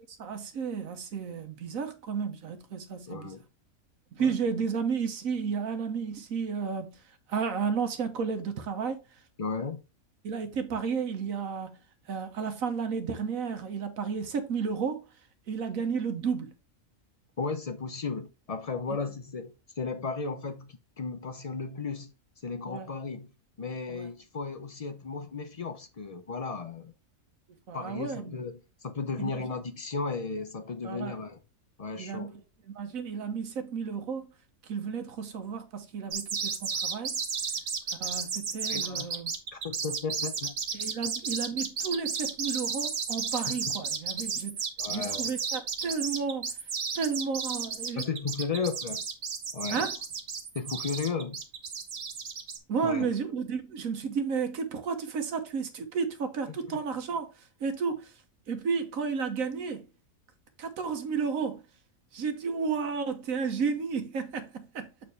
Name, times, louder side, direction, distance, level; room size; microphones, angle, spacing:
voice 1, 0.2-3.3 4.1-7.0 7.3-9.0 10.2-11.8 12.1-15.0 15.5-16.5 22.7-22.9 23.9-24.1 27.7-28.3 29.2-29.3 30.8-31.1 32.0-32.3 32.7-34.3 34.6-37.2 38.0-39.3 40.7-44.6 44.9-46.5 47.0-48.1 49.7-49.9 52.7-57.3 57.6-58.1 58.5-59.9 60.6-61.6 62.1-64.9, right 5 dB, 75° right, 1.3 m, -32 dB
voice 2, 3.1-3.4 4.2-4.3 9.4-9.8 17.4-22.1 22.4-23.3 23.6-26.9 27.7-31.4 31.8-32.4 38.7-39.1 39.5-40.6 43.5-43.8 44.8-45.3 47.9-49.0 49.5-49.9 50.5-51.4 52.8-53.1 56.7-56.8, left 4 dB, 50° left, 0.4 m, -35 dB
sound 1, 36.1-52.6, right 6 dB, 55° right, 1.2 m, -33 dB
7.3 x 4.4 x 3.3 m
omnidirectional pair, 1.5 m